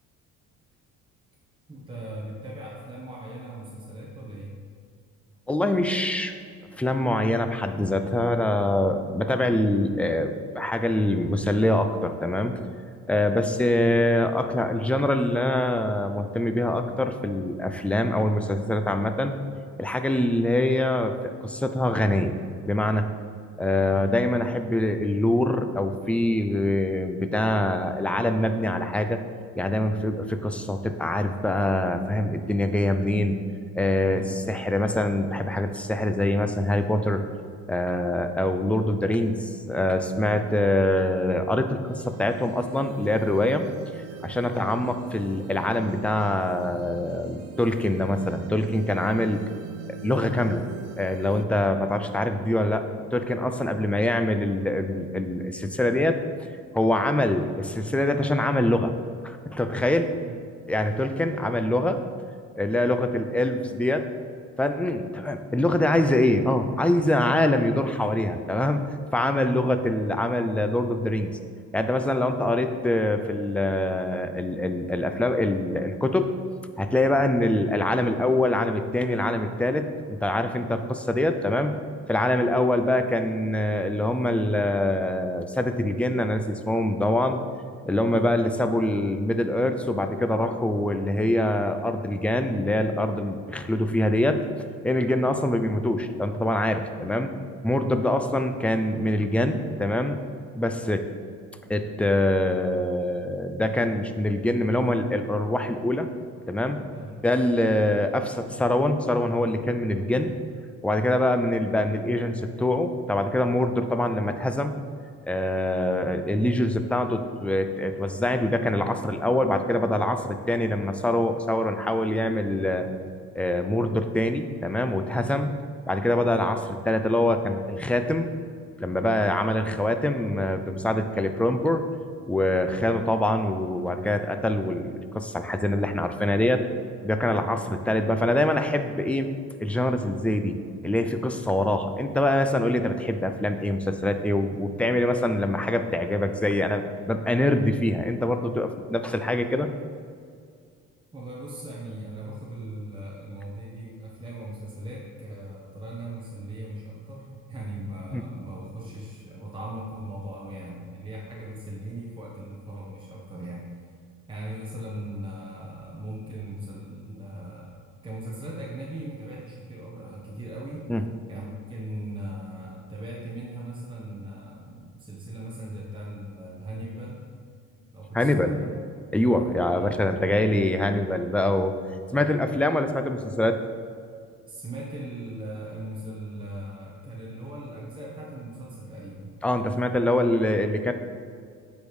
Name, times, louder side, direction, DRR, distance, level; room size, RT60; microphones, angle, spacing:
voice 1, 1.7-4.5 23.9-24.2 33.8-34.3 40.3-40.5 44.4-44.7 51.6-51.8 60.2-60.4 80.6-80.9 88.1-88.3 95.2-95.6 97.7-97.9 106.9-107.3 122.8-123.0 151.1-163.7 164.3-170.9 171.3-177.3 177.9-178.7 179.7-180.1 182.1-182.5 184.5-189.3, right 1 dB, 15° right, -4 dB, 1.0 m, -39 dB
voice 2, 5.5-6.4 6.7-12.5 13.1-19.4 19.8-22.4 22.6-23.1 23.6-29.2 29.6-33.4 33.8-37.2 37.7-43.6 44.0-49.5 49.9-50.7 51.0-58.9 59.2-60.2 60.7-62.0 62.6-64.1 64.6-68.8 69.1-71.4 71.7-76.3 76.8-81.7 82.1-87.4 87.9-94.4 94.8-97.3 97.6-100.2 100.5-101.1 101.7-106.1 106.5-106.8 107.2-110.3 110.8-114.7 115.3-122.9 123.3-125.5 125.9-128.3 128.8-131.8 132.3-136.6 137.0-139.3 139.6-149.7 158.1-158.3 170.9-171.0 178.1-178.6 179.1-181.8 182.1-183.6 189.4-190.9, left 1 dB, 5° left, 7 dB, 0.3 m, -24 dB
sound 1, 41.8-51.4, right 7 dB, 50° right, 0.6 m, -41 dB
8.3 x 5.2 x 3.2 m, 2.2 s
cardioid pair, 110°, 31 cm